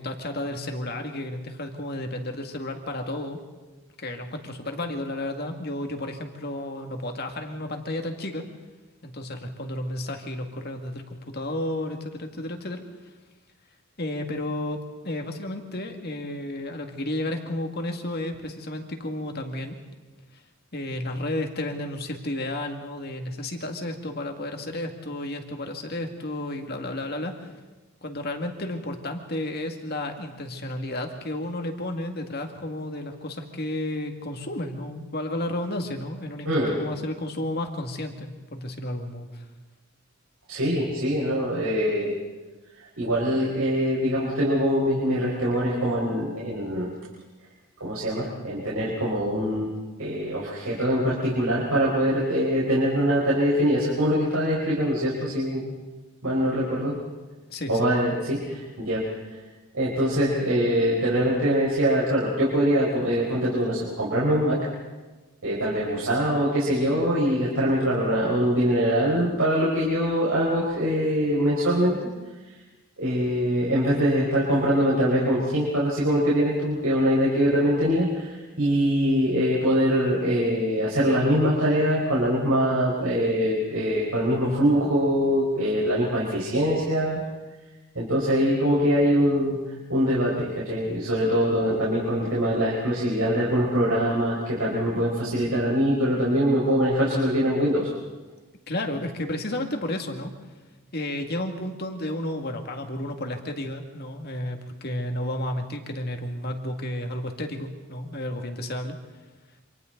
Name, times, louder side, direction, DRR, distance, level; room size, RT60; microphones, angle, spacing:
voice 1, 0.0-3.4 4.0-8.4 9.0-12.8 14.0-19.8 20.7-27.5 28.0-39.4 57.5-57.9 98.7-100.3 100.9-109.0, left 1 dB, 45° left, 4 dB, 2.2 m, -32 dB
voice 2, 40.5-42.1 43.0-46.9 47.8-49.7 50.0-55.8 56.2-57.0 57.7-59.0 59.7-64.6 65.4-71.9 73.0-87.2 88.0-89.6 89.9-97.9, equal, 75° right, -5 dB, 5.1 m, -23 dB
28.0 x 26.5 x 4.0 m, 1.2 s
head